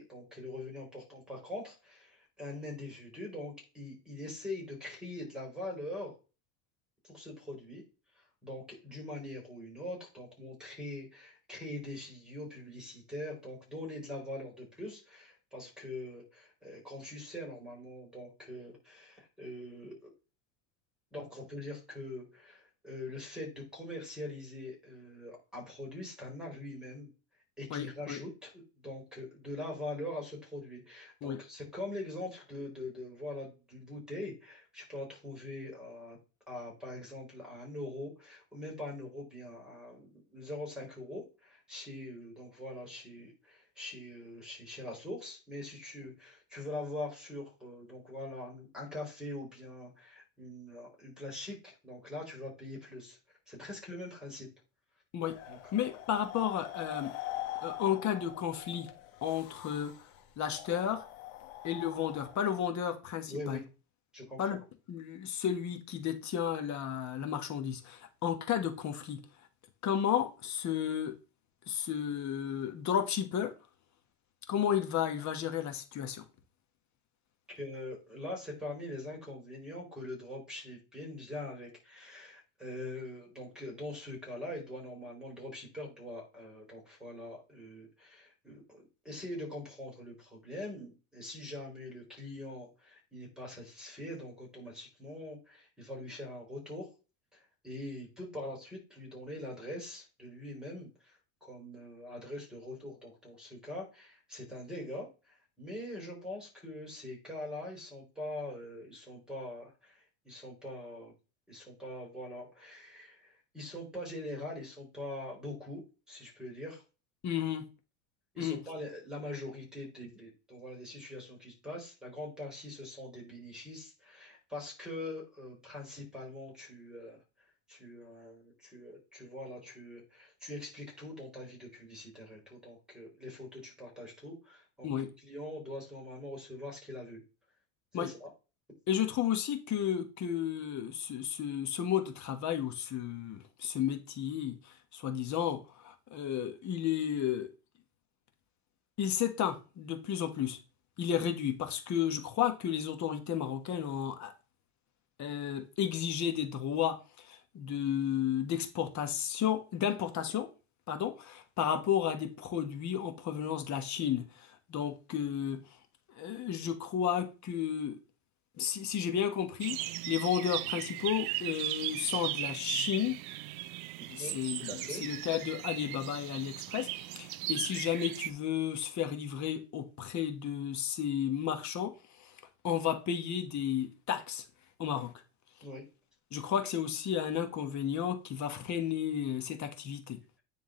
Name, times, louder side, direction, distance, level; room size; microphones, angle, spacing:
voice 1, 0.0-6.1 7.0-7.8 8.2-20.0 21.1-27.1 27.6-36.2 36.5-53.2 53.5-54.5 55.5-55.6 63.3-63.6 64.1-64.6 77.5-96.9 97.3-105.1 105.6-111.1 111.5-116.8 118.3-127.2 127.7-134.9 135.2-137.2 137.9-138.3 174.0-174.4 174.7-175.0 185.6-185.9, left 1 dB, ahead, 4.5 m, -43 dB
voice 2, 27.7-28.2 31.2-31.4 55.1-55.4 55.7-57.1 57.6-58.9 59.2-59.9 60.4-61.0 61.6-63.6 64.4-64.6 64.9-69.2 69.8-71.1 71.7-73.5 74.5-76.2 117.2-117.7 118.4-118.6 134.8-135.1 137.9-138.1 138.9-147.5 149.0-150.6 151.0-154.3 155.2-160.5 160.9-165.6 166.2-168.0 168.6-173.2 174.1-181.9 182.2-182.3 182.6-184.4 184.8-185.1 186.3-190.2, left 9 dB, 45° left, 1.5 m, -33 dB
sound 1, 55.3-62.4, left 15 dB, 80° left, 1.4 m, -43 dB
sound 2, 169.6-178.3, right 17 dB, 80° right, 0.6 m, -37 dB
9.5 x 3.8 x 3.9 m
supercardioid pair, 120°, 41 cm